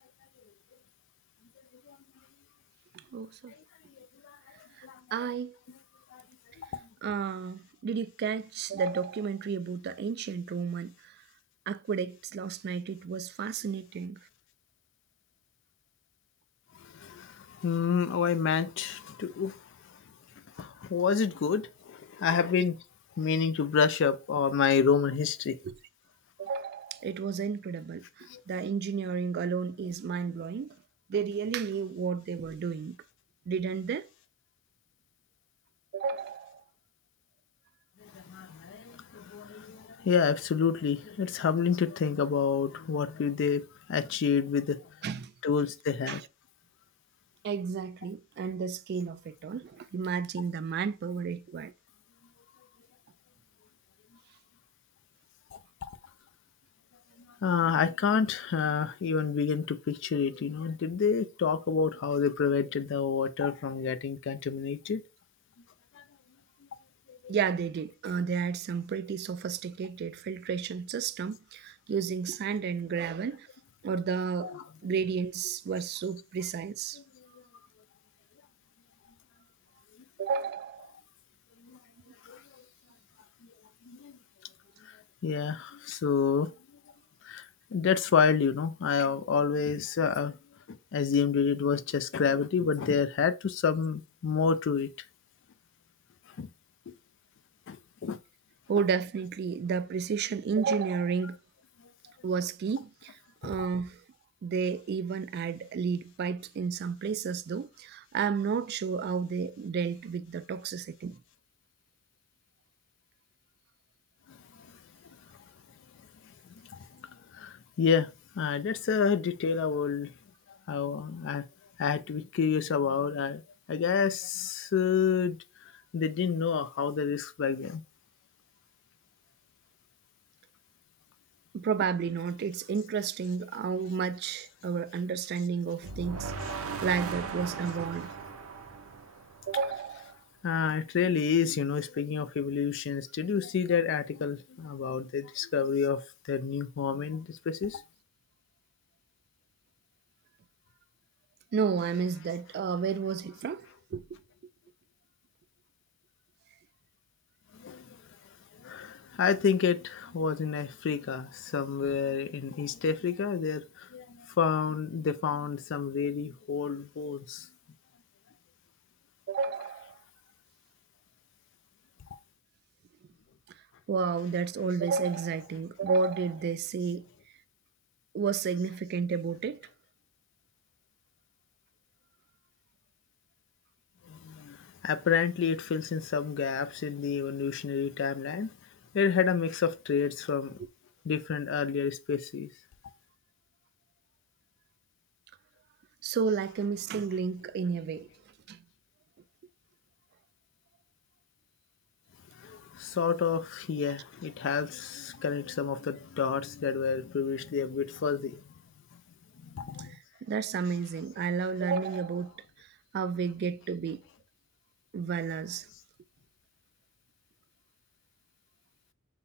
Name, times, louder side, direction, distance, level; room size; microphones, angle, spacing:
voice 1, 3.1-3.5 4.8-5.5 7.0-10.9 11.7-14.2 25.6-25.8 26.4-30.7 31.1-33.0 33.5-34.0 35.9-36.6 45.0-45.3 46.1-46.2 47.4-51.7 67.3-73.5 73.8-74.5 74.8-77.0 80.2-80.9 98.7-101.4 102.2-103.1 103.4-104.0 104.4-111.2 131.5-138.1 139.5-140.1 151.5-153.7 153.9-154.0 169.3-169.9 173.9-177.0 178.1-179.6 196.0-198.1 198.5-198.6 210.3-212.3 212.9-214.0 214.9-215.6, right 6 dB, 50° right, 0.3 m, -32 dB
voice 2, 16.8-19.6 20.6-22.8 23.2-25.6 28.3-28.4 38.0-43.6 43.9-44.8 45.4-46.2 55.5-55.9 57.4-65.0 66.0-66.1 67.1-67.3 74.4-74.6 76.9-77.0 81.6-81.8 82.3-82.4 83.9-84.2 84.8-85.0 85.2-86.5 87.2-87.5 87.7-90.4 90.7-94.9 96.4-96.5 96.9-97.0 97.7-98.2 103.6-103.7 114.3-114.7 117.3-118.1 118.3-120.1 120.7-121.5 121.8-123.4 123.7-125.4 125.9-127.8 136.5-136.6 140.4-147.8 157.6-158.0 158.6-167.5 184.1-184.6 184.8-188.5 188.9-190.6 191.0-192.5 202.4-208.4 208.9-209.0 209.5-210.0, left 6 dB, 60° left, 0.4 m, -29 dB
sound 1, 135.8-139.9, right 5 dB, 90° right, 0.6 m, -38 dB
5.5 x 2.1 x 4.1 m
head